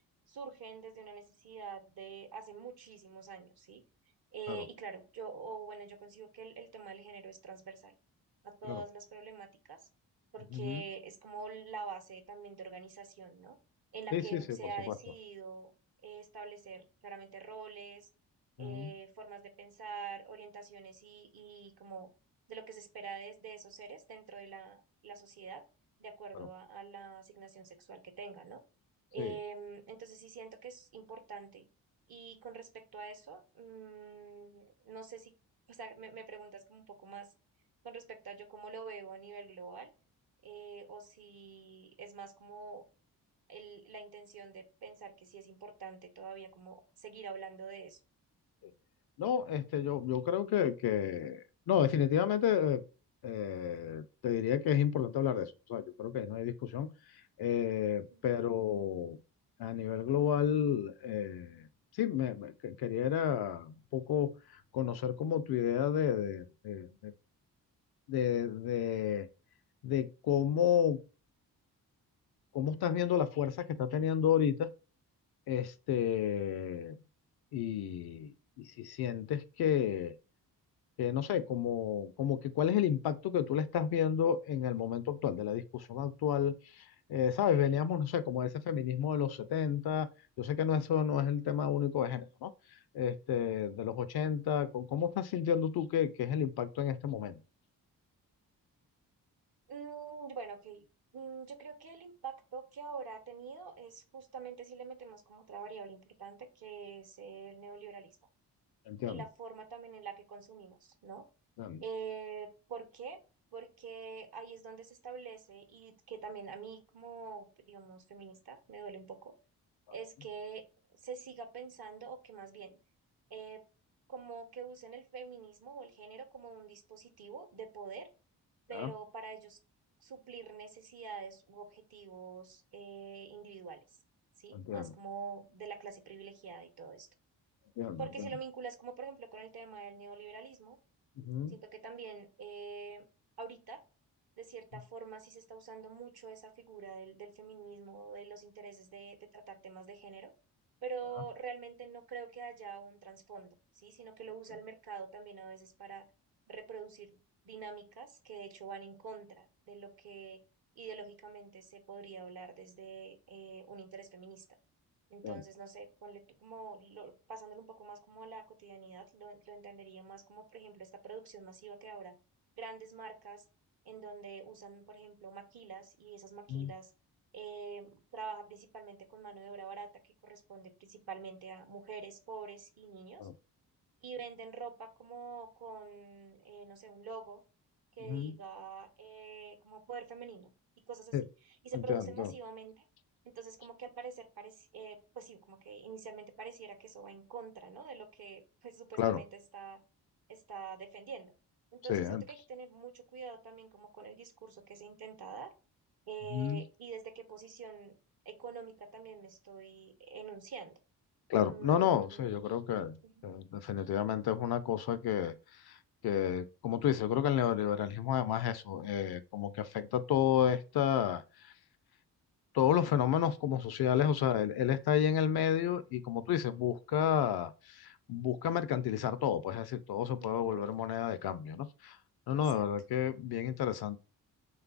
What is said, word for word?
surgen desde una necesidad de hace muchísimos años, ¿sí? Eh, y Claro, claro, yo, o bueno, yo consigo que el, el tema del género es transversal a todas claro. las problemáticas, Ujú. porque es como la base también de organización, ¿no? En la Sí, sí, que sí, se por ha supuesto. decidido eh, establecer claramente roles, Ujú. eh, formas de pensar, orientaciones y, y como de lo que se espera desde esos seres dentro de la, la sociedad, de acuerdo Claro. a, a la asignación sexual que tengan, ¿no? Sí. Em, entonces sí siento que es importante. Y con respecto a eso, mm, no sé si, o sea, me, me preguntas como un poco más con respecto a yo cómo lo veo a nivel global, eh, o si es más como el- la intención de pensar que sí es importante todavía como seguir hablando de eso. No, este, yo, yo creo que, que- no, definitivamente eh, eh, te diría que es importante hablar de eso. O sea, yo creo que no hay discusión. Eh, pero a nivel global, eh, sí, me, me- que- quería era un poco conocer como tu idea de, de, de, de, de- de- de cómo, cómo estás viendo las fuerzas que está teniendo ahorita. Este, y, y si sientes que que no sé, como, como que cuál es el impacto que tú le estás viendo en el momento actual, de la discusión actual. Eh, ¿sabes? Veníamos, no sé, como de ese feminismo de los setenta. Yo sé que no, eso no es el tema único de género, ¿no? Este, de los ochenta. ¿cómo cómo estás sintiendo tú que, que es el impacto en este momento? Mm, bueno, ok. Mm, yo creo que el impacto que ahora ha tenido es justamente si le metemos como otra variable importante, que es el neoliberalismo y la Entiendo. forma también en la que consumimos, ¿no? Entiendo. Eh, ¿por qué? Porque ahí es donde se establece y que también a mí como, digamos, feminista me duele un poco, es que se siga pensando o que más bien, eh, como que usen el feminismo o el género como un dispositivo de poder, ¿Ya? pero para ellos suplir necesidades u objetivos eh, individuales, ¿sí? Más Entiendo. como de la clase privilegiada y todo esto. Entiendo. Porque si lo Entiendo. vinculas como por ejemplo con el tema del neoliberalismo, Ujú. siento que también eh, ahorita, de cierta forma, sí se está usando mucho esa figura del, del feminismo, de los intereses de, de tratar temas de género, ¿Ya? pero realmente no creo que haya un trasfondo, ¿sí? Sino que lo usa el mercado también a veces para reproducir dinámicas que de hecho van en contra de lo que ideológicamente se podría hablar desde eh, un interés feminista. Entiendo. Entonces, no sé, ponle tú como, lo, pasándolo un poco más como a la cotidianidad, lo, lo entendería más como, por ejemplo, esta producción masiva que ahora grandes marcas en donde usan, por ejemplo, maquilas y esas Ujú. maquilas eh, trabajan principalmente con mano de obra barata que corresponde principalmente a mujeres pobres y niños Claro. y venden ropa como con, eh, no sé, un logo que Ujú. diga eh, como poder femenino y cosas Sí. así. Y se Entiendo. produce Entiendo. masivamente. Entonces, como que al parecer, pareci- eh, pues sí, como que inicialmente pareciera que eso va en contra, ¿no? De lo que pues Claro. supuestamente está, está defendiendo. Sí. Entonces, siento que hay que Antes. tener mucho cuidado también como con el discurso que se intenta dar Ujú. eh, y desde qué posición económica también me estoy enunciando. Claro, no, no, sí, Mm, yo creo que, que definitivamente es una cosa que, que, como tú dices, yo creo que el neoliberalismo además es eso, eh, como que afecta todo esta, todos los fenómenos como sociales. O sea, él, él está ahí en el medio y como tú dices, busca, busca mercantilizar todo, pues es decir, todo se puede volver moneda de cambio, ¿no? No, no, de verdad exacto. que bien interesante.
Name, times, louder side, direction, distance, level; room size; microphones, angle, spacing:
voice 1, 0.3-3.8 4.3-7.9 8.4-9.9 10.3-13.6 13.9-15.7 16.0-18.1 18.6-22.1 22.5-25.6 26.0-28.6 29.1-31.7 32.1-35.3 35.7-37.3 37.8-39.9 40.4-42.8 43.5-48.0 58.1-58.5 93.5-93.8 99.7-100.9 101.1-108.1 109.1-111.3 111.8-113.2 113.5-119.3 119.9-120.6 121.0-122.8 123.3-123.6 124.1-128.1 128.7-129.6 130.0-133.8 134.4-137.1 138.0-140.8 141.5-143.1 143.4-143.8 144.4-150.3 150.8-156.0 156.5-157.2 157.4-160.4 160.8-164.4 165.1-172.1 172.6-173.4 173.8-176.9 177.3-179.9 180.2-183.2 184.0-187.4 188.0-190.5 190.9-191.2 191.5-192.8 193.2-199.8 200.3-201.3 201.7-205.5 206.1-207.9 208.2-210.8 211.5-212.4 213.0-213.4 230.2-230.7 232.3-232.7, right 5 dB, 55° right, 0.9 m, -46 dB
voice 2, 10.5-10.8 14.1-14.6 14.9-15.0 18.6-18.9 29.2-29.4 49.2-52.8 53.2-56.9 57.4-59.2 59.6-61.7 62.0-67.1 68.1-69.3 69.8-71.0 72.5-74.7 75.5-77.0 77.5-80.1 81.0-90.1 90.4-92.5 92.9-97.4 108.9-109.2 111.6-111.8 128.7-128.9 134.5-134.9 137.8-138.3 141.2-141.6 165.2-165.4 176.5-176.7 183.2-183.3 188.0-188.3 191.1-191.2 191.7-192.3 199.0-199.2 201.9-202.2 206.3-206.6 211.3-213.0 213.2-215.8 216.0-221.5 222.5-232.0 232.3-234.0, left 9 dB, 60° left, 0.5 m, -31 dB
3.2 x 2.4 x 2.4 m
supercardioid pair, 45°, 44 cm